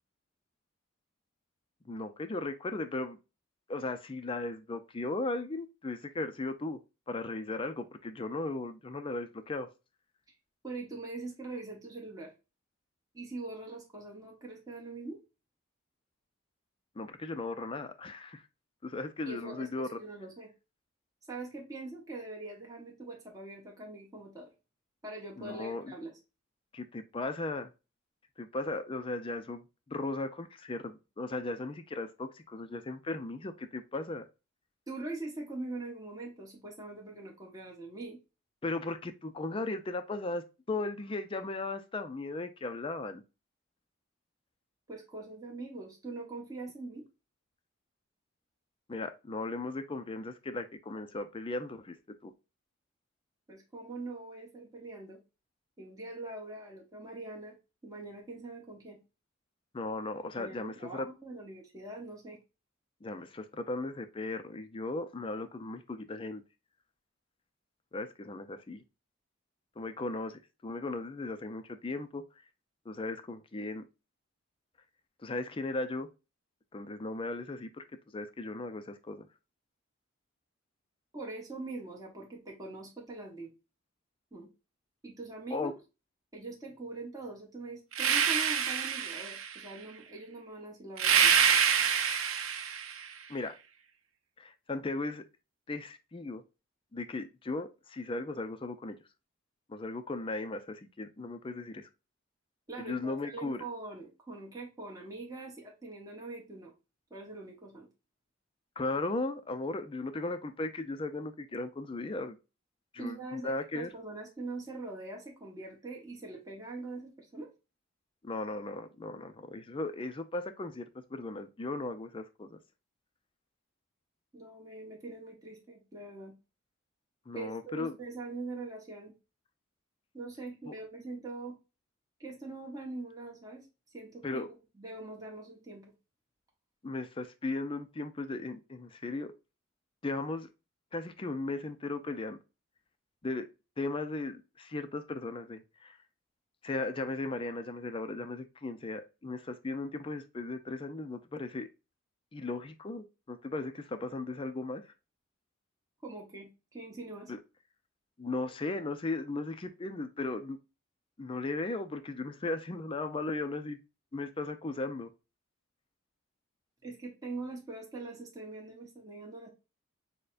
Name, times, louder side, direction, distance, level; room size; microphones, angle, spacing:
voice 1, 1.9-3.2 3.7-6.8 7.1-9.7 17.0-18.4 18.8-20.0 25.4-25.9 26.7-27.7 28.4-34.3 38.6-43.2 48.9-52.0 52.2-52.3 59.7-61.1 63.0-66.4 67.9-68.8 69.8-72.2 72.9-73.8 75.2-76.1 76.7-77.8 78.1-79.3 85.5-85.7 93.3-93.6 94.4-95.2 95.7-96.4 96.9-98.9 99.7-101.9 102.8-103.6 108.8-112.4 112.9-113.9 118.2-122.6 127.3-127.9 130.7-130.8 134.2-134.5 136.8-139.3 140.0-140.5 140.9-142.4 143.2-143.5 143.8-146.0 146.6-151.7 152.3-154.9 157.3-157.4 158.2-160.6 161.2-163.8 164.1-165.1, left 2 dB, 25° left, 0.4 m, -37 dB
voice 2, 10.6-12.3 13.1-15.2 19.3-20.5 21.3-24.5 25.0-26.1 34.9-38.2 44.9-47.1 53.5-55.2 55.8-57.5 57.8-59.0 60.4-62.4 81.1-83.5 84.3-84.5 85.0-85.7 86.3-91.4 102.7-106.7 107.1-107.9 113.0-117.5 124.3-126.3 127.3-129.1 130.1-131.6 132.2-134.4 134.8-135.9 156.0-157.3 166.8-169.5, right 2 dB, 15° right, 1.1 m, -43 dB
sound 1, 87.9-89.6 91.0-93.0, right 7 dB, 80° right, 0.6 m, -26 dB
6.4 x 2.2 x 2.4 m
head